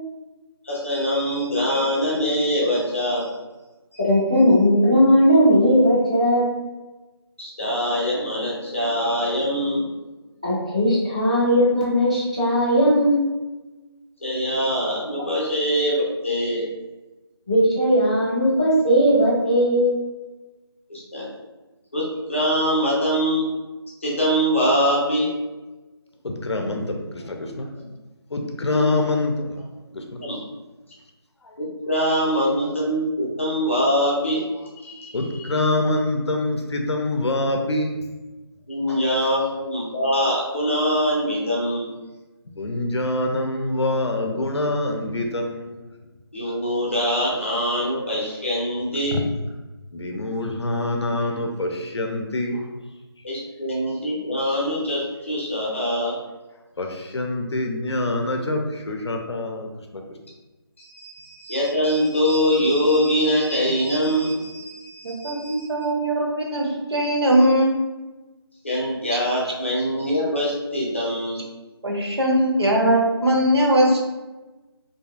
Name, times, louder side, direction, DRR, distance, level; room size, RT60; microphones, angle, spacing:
voice 1, 0.6-3.3 3.9-4.0 7.4-9.9 14.2-16.7 20.9-21.3 21.9-23.4 24.0-25.3 27.5-27.8 28.7-28.8 29.5-29.6 29.9-30.4 31.6-34.4 34.8-35.7 38.7-41.9 46.3-49.2 53.2-56.2 60.8-65.7 68.6-71.4, equal, 30° left, -5 dB, 0.6 m, -23 dB
voice 2, 4.0-6.5 10.4-13.3 17.5-20.0, equal, 15° right, -8 dB, 0.4 m, -18 dB
voice 3, 26.2-27.0 27.3-27.7 28.3-29.5 35.1-38.0 38.9-39.0 42.6-45.7 49.1-49.2 49.9-52.6 56.8-59.7, left 2 dB, 90° left, 3 dB, 0.5 m, -25 dB
voice 4, 65.0-67.7 71.8-74.1, right 1 dB, 75° right, -1 dB, 0.8 m, -20 dB
2.6 x 2.5 x 2.4 m, 1.1 s
figure-of-eight pair, 175°, 14 cm